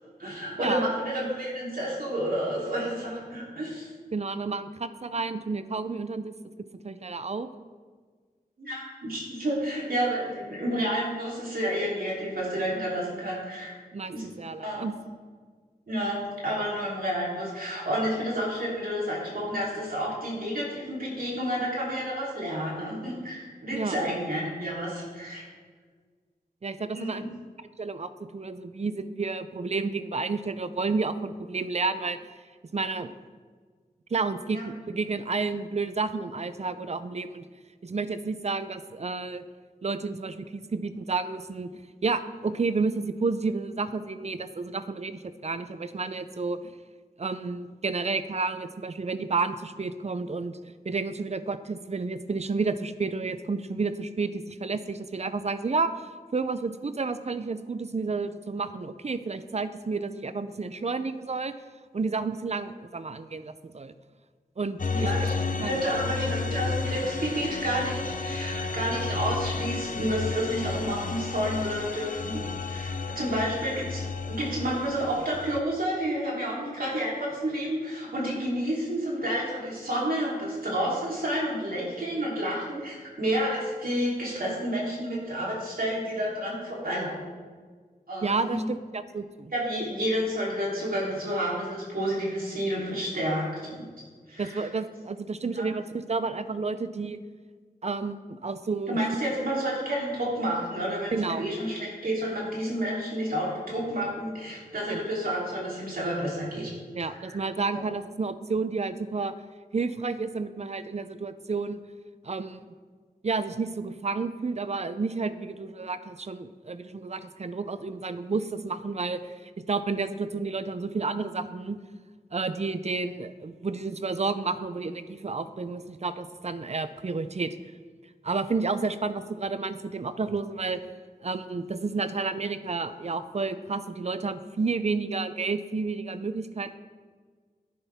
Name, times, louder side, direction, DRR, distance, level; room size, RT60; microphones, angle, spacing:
voice 1, 0.2-3.9 8.6-13.7 14.1-14.2 14.6-15.0 15.9-25.4 26.9-27.3 34.5-34.7 64.9-87.2 88.1-88.7 89.5-93.8 94.3-94.7 95.5-95.7 98.9-106.7 107.2-107.4 107.7-107.8, equal, 65° right, -5 dB, 3.4 m, -30 dB
voice 2, 4.1-6.3 6.8-7.5 13.9-14.9 23.7-24.0 26.6-27.2 27.8-32.2 32.7-33.1 34.1-37.4 37.8-39.4 39.8-46.7 47.2-50.6 50.8-61.5 61.9-63.9 64.6-65.3 65.6-65.7 88.2-89.5 94.4-97.2 97.8-99.1 101.1-101.4 104.9-105.0 106.9-109.3 109.7-111.8 112.2-112.7 113.2-121.8 122.3-127.6 128.2-130.8 131.2-136.7, right 4 dB, 45° right, 12 dB, 0.5 m, -31 dB
sound 1, 64.8-75.6, left 4 dB, 55° left, 0.6 m, -32 dB
11.0 x 9.5 x 3.6 m, 1.5 s
wide cardioid pair, 75°, 16 cm